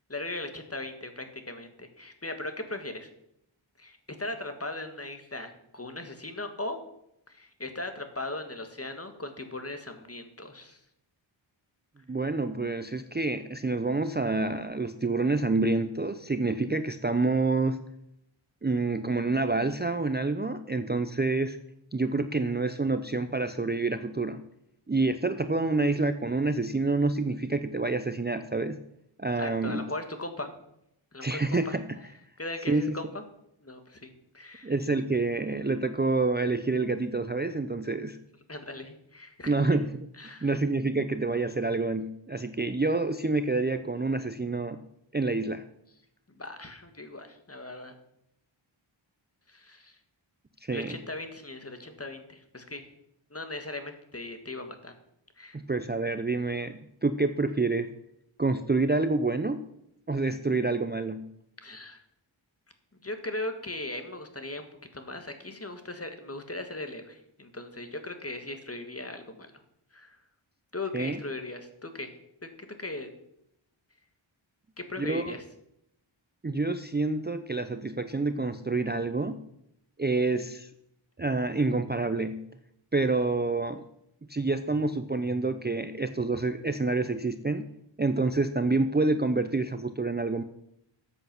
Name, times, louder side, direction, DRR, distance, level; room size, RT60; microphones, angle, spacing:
voice 1, 0.1-3.1 3.8-6.8 7.3-10.8 29.4-30.5 31.1-31.7 32.4-33.2 33.6-34.7 38.5-39.8 40.1-40.6 46.3-47.9 49.5-50.0 50.7-52.9 53.3-54.9 55.4-55.6 61.6-62.0 63.0-64.7 64.9-69.5 69.9-70.2 70.7-72.1 72.4-72.5 72.8-73.1 74.8-75.4, left 2 dB, 30° left, 7 dB, 1.7 m, -38 dB
voice 2, 12.1-17.8 18.6-21.6 21.9-24.4 24.9-28.8 29.2-29.8 31.2-31.8 32.7-32.8 34.6-38.2 39.5-39.9 40.2-44.8 45.1-45.6 50.6-50.9 55.5-57.9 58.4-59.6 60.1-61.2 70.9-71.2 75.0-75.3 76.4-79.4 80.0-80.7 81.2-82.4 82.9-83.8 84.3-87.7 88.0-90.4, right 3 dB, 20° right, 9 dB, 0.6 m, -28 dB
13.5 x 8.0 x 6.0 m, 0.79 s
wide cardioid pair, 80°, 49 cm